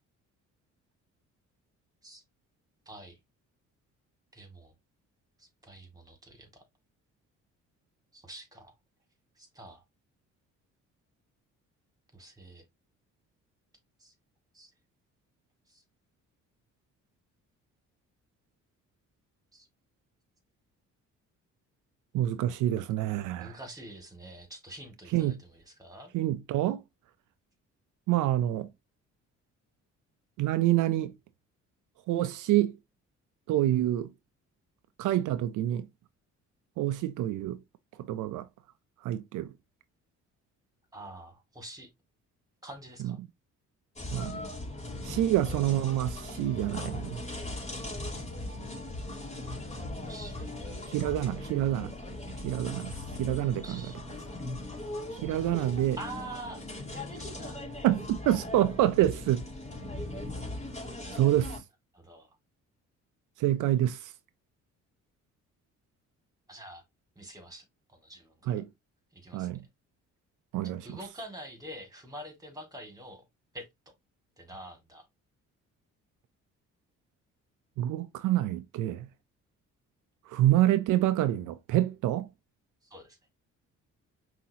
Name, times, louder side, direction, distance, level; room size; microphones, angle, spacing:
voice 1, 2.9-3.2 4.3-4.7 5.4-6.6 8.1-8.7 9.4-9.8 12.1-12.6 14.0-14.1 14.5-14.7 15.7-15.8 19.5-19.7 23.4-26.1 40.9-41.9 42.6-43.2 49.7-50.5 53.5-54.0 56.0-57.6 61.9-62.4 66.5-66.8 67.2-67.6 67.9-68.6 69.1-69.5 70.8-73.2 73.5-73.7 74.4-75.0 82.8-83.2, right 1 dB, 10° right, 2.0 m, -46 dB
voice 2, 22.1-23.6 25.1-25.4 26.1-26.8 28.1-28.7 30.4-31.2 32.1-32.8 33.5-34.1 35.0-35.9 36.8-37.6 38.0-38.5 39.0-39.5 43.0-43.2 44.1-44.4 45.0-47.2 50.9-51.9 52.4-53.9 55.2-56.0 57.8-59.5 61.1-61.6 63.4-64.1 68.5-68.7 69.3-69.7 70.5-71.0 77.8-79.1 80.3-82.3, right 13 dB, 85° right, 0.5 m, -27 dB
sound 1, 44.0-61.6, left 1 dB, 20° left, 3.2 m, -39 dB
5.5 x 2.9 x 2.7 m
cardioid pair, 90°, 30 cm